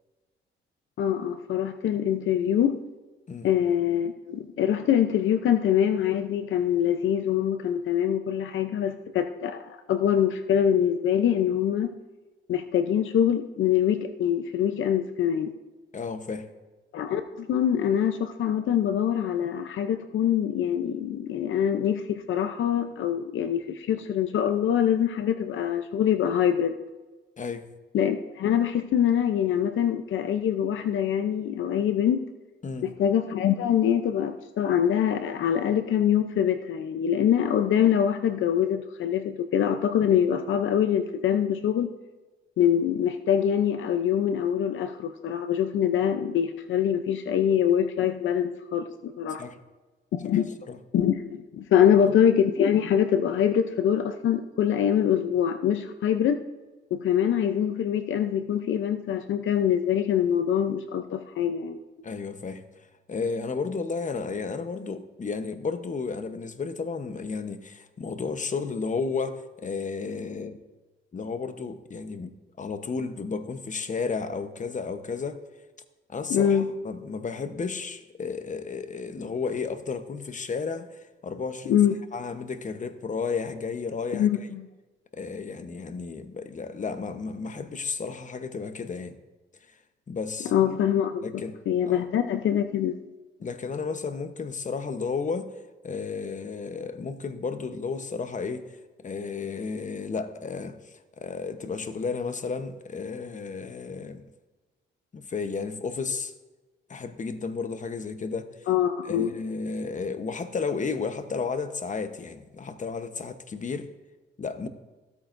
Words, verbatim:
آه، آه، فرُحت الinterview إمم. آآ، رُحت الinterview كان تمام عادي، كان لذيذ وهُم كانوا تمام وكل حاجة، بس كانت أكبر مشكلة بالنسبة لي إن هُم محتاجين شغل من الweek يعني في الweekends كمان. آه، فاهم. أنا أصلًا أنا شخص عامةً بادوّر على حاجة تكون يعني يعني أنا نِفْسي بصراحة أو يعني في الfuture إن شاء الله لازم حاجة تبقى شغلي يبقى hybrid. أيوه. لإن أنا باحس إن أنا يعني عامةً كأي واحدة يعني أو أي بنت إمم. محتاجة في حياتها إن هي تبقى بتشتغل عندها على الأقل كام يوم في بيتها يعني، لإن قدّام لو واحدة اتجوّزت وخلّفت وكده أعتقد إن بيبقى صعب أوي الالتزام بشغل من محتاج يعني اليوم من أوله لآخره بصراحة، باشوف إن ده بيخلّي ما فيش أي work life balance خالص بصراحة. صح، صح الصراحة. فأنا باتارجت يعني حاجة تبقى hybrid فدول أصلًا كل أيام الأسبوع مش hybrid وكمان عايزين في الweekends يكون في events عشان كده بالنسبة لي كان الموضوع مش ألطف حاجة يعني. أيوه فاهم. آآ أنا برضه والله أنا يعني أنا برضه يعني برضه أنا بالنسبة لي طبعًا يعني موضوع الشغل اللي هو آآ اللي هو برضه يعني على طول ب باكون في الشارع أو كذا أو كذا، أنا الصراحة إمم، ما ما باحبش آآ اللي هو إيه، أفضل أكون في الشارع أربعة وعشرين إمم، ساعة medical rep رايح جاي، رايح جاي. إمم، آآ يعني يعني ب لأ لأ ما ما ما أحبش الصراحة حاجة تبقى كده يعني. بس آه فاهمة قصدك، لكن هي آه. بهدلة كده، كده. لكن انا مثلا ممكن الصراحه اللي هو آه، ممكن برضو اللي هو الصراحه ايه آه، لا آه، آه، تبقى شغلانه مثلا آه، في يعني في اوفيس. احب جدا برضو حاجه زي كده. آه، آه، آه، وحتى لو ايه وحتى لو عدد ساعات يعني حتى لو عدد ساعات كبير لا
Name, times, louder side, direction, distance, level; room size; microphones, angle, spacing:
voice 1, 1.0-2.8 3.4-11.9 12.5-15.5 16.9-26.8 27.9-32.3 32.8-42.0 42.6-49.4 50.1-50.5 50.9-56.4 56.9-61.8 76.3-76.7 81.7-82.0 84.1-84.7 90.5-91.3 91.7-92.9 108.7-109.3, left 9 dB, 75° left, 0.7 m, -24 dB
voice 2, 15.9-16.5 27.4-27.7 32.6-32.9 49.4-49.6 50.7-50.8 62.0-70.6 71.1-75.4 76.1-81.8 82.1-84.3 85.1-89.2 90.1-90.5 91.2-91.6 91.9-92.0 93.4-95.5 95.8-98.8 99.0-104.3 105.1-106.3 106.9-108.5 109.1-113.9 114.4-114.7, left 4 dB, 40° left, 1.0 m, -33 dB
15.0 x 13.5 x 2.6 m
cardioid pair, 70°, 20 cm